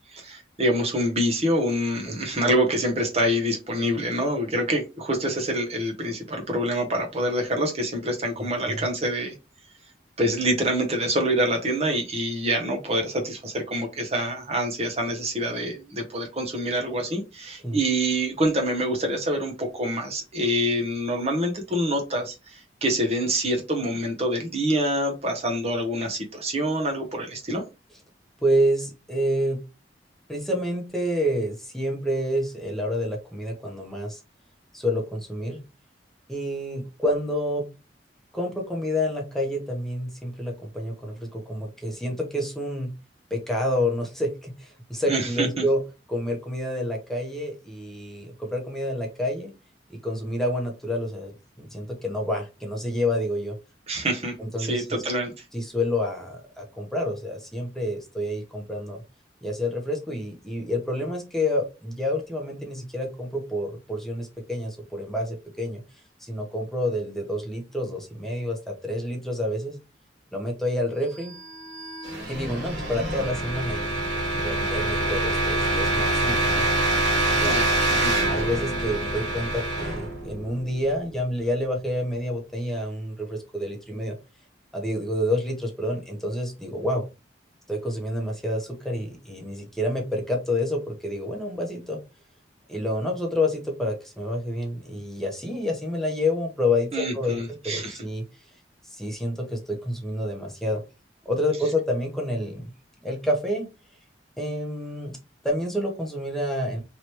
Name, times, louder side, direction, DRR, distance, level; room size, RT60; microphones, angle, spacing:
voice 1, 0.1-9.3 10.2-27.6 45.1-45.6 53.9-55.3 77.4-78.2 96.9-98.0, right 1 dB, 35° right, 4 dB, 0.7 m, -26 dB
voice 2, 8.4-8.8 17.6-17.8 28.4-29.6 30.3-34.2 34.7-35.6 36.3-37.7 38.3-42.9 43.3-45.8 46.1-49.5 49.9-51.3 51.6-53.6 54.4-55.0 55.5-59.0 59.4-65.8 66.2-69.8 70.3-71.3 72.3-76.7 77.3-77.7 78.3-84.2 84.7-87.0 87.7-92.0 92.7-98.2 98.9-100.8 101.2-102.7 103.0-103.7 104.4-105.2 105.4-106.8, left 1 dB, ahead, 1 dB, 0.8 m, -28 dB
sound 1, 71.3-81.1, right 1 dB, 80° right, 1.9 m, -25 dB
3.2 x 3.0 x 2.9 m, 0.27 s
head